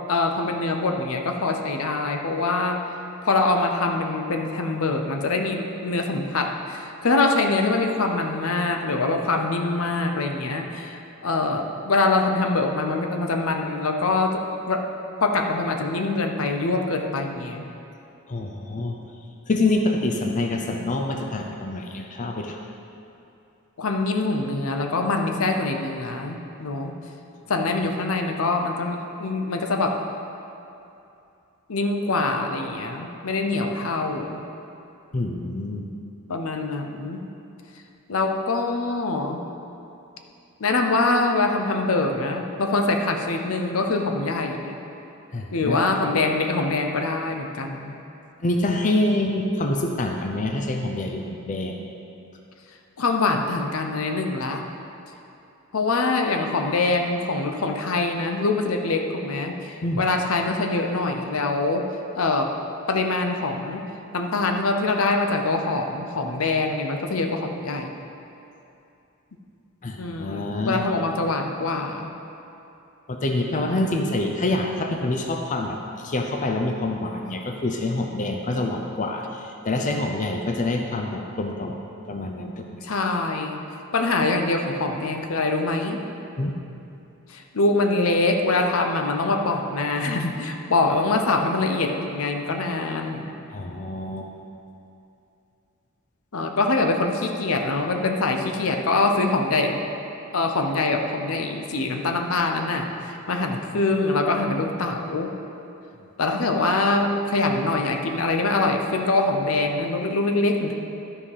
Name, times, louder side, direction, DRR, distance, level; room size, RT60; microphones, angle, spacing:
voice 1, 0.1-2.8 3.2-14.9 15.2-17.6 23.8-26.9 27.5-30.0 31.7-34.4 36.3-37.2 38.1-39.4 40.6-44.8 45.5-48.0 53.0-54.6 55.7-61.9 62.1-62.5 62.9-63.8 64.1-67.9 70.0-72.1 82.8-83.6 83.9-86.0 87.3-93.3 96.3-99.8 100.3-105.3 106.2-110.7, left 3 dB, 75° left, 4 dB, 0.8 m, -24 dB
voice 2, 18.3-18.9 19.5-22.6 35.1-35.9 45.3-45.9 48.4-51.7 59.8-60.0 69.8-70.9 73.1-75.8 76.0-81.8 82.1-82.8 86.4-86.6 93.5-94.3, left 2 dB, 35° left, 2 dB, 0.6 m, -26 dB
12.5 x 4.9 x 5.5 m, 2.7 s
head